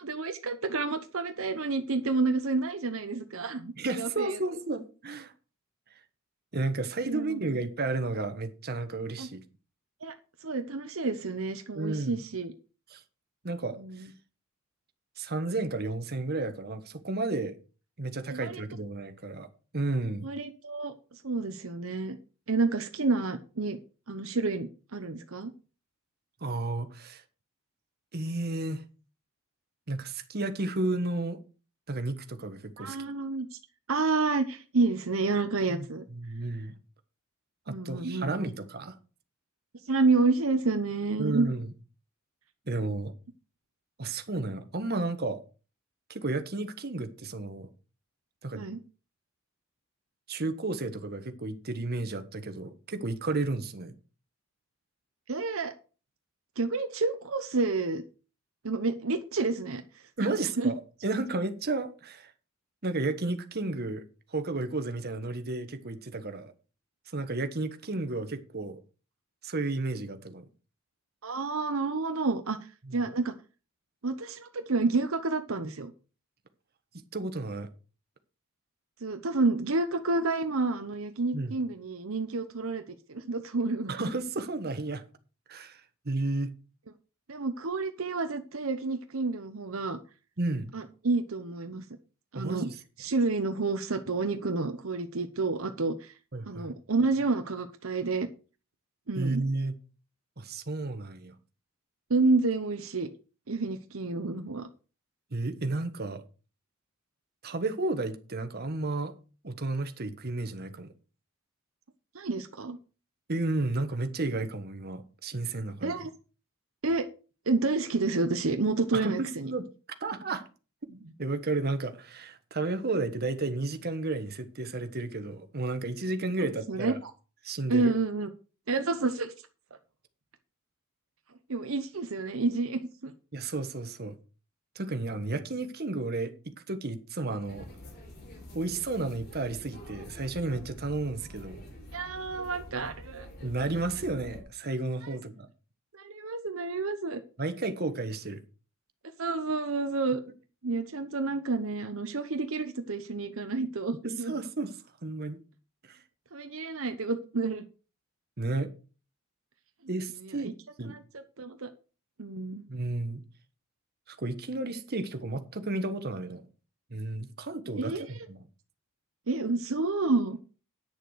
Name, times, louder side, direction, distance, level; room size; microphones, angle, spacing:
voice 1, 0.0-4.4 7.1-7.6 9.2-9.3 10.0-10.1 10.4-12.5 13.8-14.1 18.3-18.6 20.2-20.9 21.2-22.2 22.5-23.8 24.1-25.5 32.8-33.6 33.9-36.0 37.7-38.3 39.8-41.5 48.5-48.8 55.3-55.7 56.6-58.0 58.6-59.8 60.2-60.7 71.2-72.6 72.9-73.3 74.0-75.9 79.0-82.8 83.1-83.9 87.3-90.0 90.7-91.8 92.3-92.7 93.0-96.1 96.5-98.3 99.1-99.4 102.1-103.1 103.5-104.7 112.1-112.8 115.8-116.1 116.8-117.1 117.5-119.5 120.9-121.0 126.4-127.1 127.7-128.3 128.7-129.3 131.5-133.1 141.9-143.3 145.0-145.2 145.9-147.2 149.2-150.2 150.6-154.3 156.3-157.6 160.2-160.5 160.8-161.0 161.4-161.7 162.2-162.6 167.8-168.1 169.3-170.4, right 3 dB, 70° right, 0.9 m, -29 dB
voice 2, 3.7-5.3 6.5-9.4 11.7-12.2 12.9-13.0 13.4-14.1 15.2-17.6 18.0-19.5 19.7-20.3 26.4-27.2 28.1-28.8 29.9-31.4 31.9-33.0 35.7-36.7 37.7-39.0 41.2-41.7 42.7-43.1 44.0-45.4 46.1-47.7 48.4-48.6 50.3-53.9 60.2-62.3 62.8-64.0 64.3-66.5 67.1-68.8 69.4-70.4 72.8-73.0 77.1-77.7 81.3-81.6 83.9-85.0 85.5-86.5 90.4-90.7 92.3-92.8 96.3-96.7 99.2-99.7 100.4-101.3 105.3-106.2 107.4-109.1 109.4-110.9 113.3-116.0 118.9-119.7 120.0-120.4 121.2-127.0 127.4-127.9 128.7-128.8 133.3-134.2 134.7-136.3 136.7-137.7 138.5-141.6 143.4-145.5 147.4-148.4 154.0-154.8 155.0-155.4 155.9-156.0 158.4-158.7 159.9-160.5 160.8-161.0 162.7-163.2 164.1-166.4 166.9-168.4, right 2 dB, 50° right, 1.3 m, -32 dB
sound 1, 137.5-144.4, equal, 50° left, 3.8 m, -46 dB
9.9 x 6.8 x 6.4 m
head